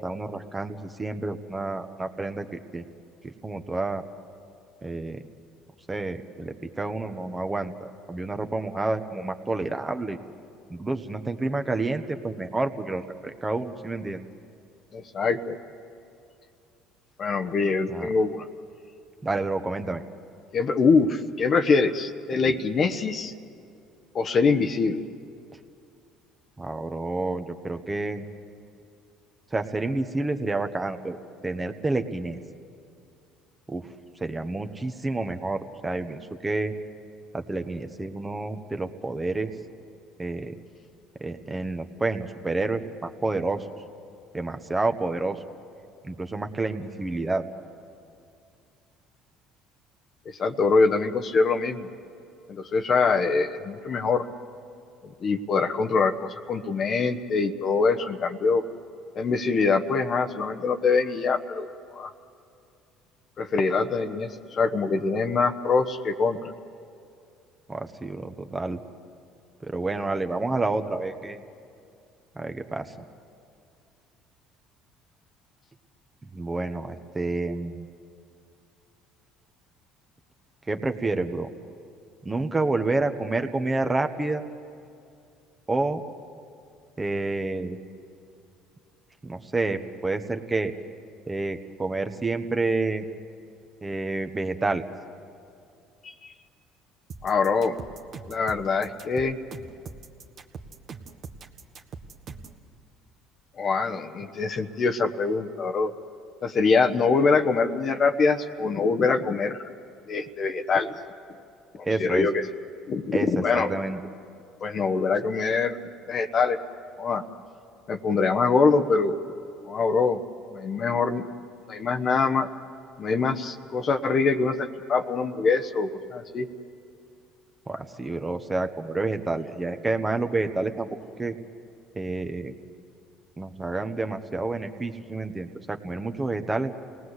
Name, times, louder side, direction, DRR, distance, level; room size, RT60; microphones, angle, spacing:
voice 1, 0.0-2.9 3.2-4.0 4.8-5.2 5.9-10.2 10.7-14.2 17.9-18.1 19.2-20.0 22.4-22.6 26.6-28.2 29.5-31.2 31.4-32.4 33.7-33.9 34.2-36.7 37.3-39.5 40.2-40.5 41.2-43.7 44.3-45.4 46.0-47.4 67.7-68.8 69.6-71.4 72.3-72.9 76.3-77.9 80.7-81.5 82.2-84.4 85.7-86.0 87.0-87.8 89.2-90.7 91.3-93.0 93.8-94.8 111.9-112.2 113.1-113.3 113.5-114.0 127.7-130.9 131.2-131.4 132.0-132.5 133.4-136.7, right 2 dB, 20° right, 7 dB, 1.4 m, -29 dB
voice 2, 14.9-15.6 17.2-18.5 20.5-23.3 24.1-25.1 50.2-51.9 52.5-54.2 55.0-58.6 59.1-61.7 61.9-62.1 63.4-66.5 96.0-96.3 97.2-97.8 98.3-99.4 103.6-105.9 106.4-109.6 110.1-111.0 111.8-112.4 112.9-113.7 114.6-116.6 117.0-117.2 117.9-119.2 119.7-120.2 120.5-121.3 121.7-122.5 123.0-126.5, left 4 dB, 45° left, 6 dB, 1.2 m, -24 dB
sound 1, 97.1-102.6, right 5 dB, 55° right, 1.5 m, -42 dB
28.0 x 19.0 x 8.2 m, 2.5 s
hypercardioid pair, 70°, 0 cm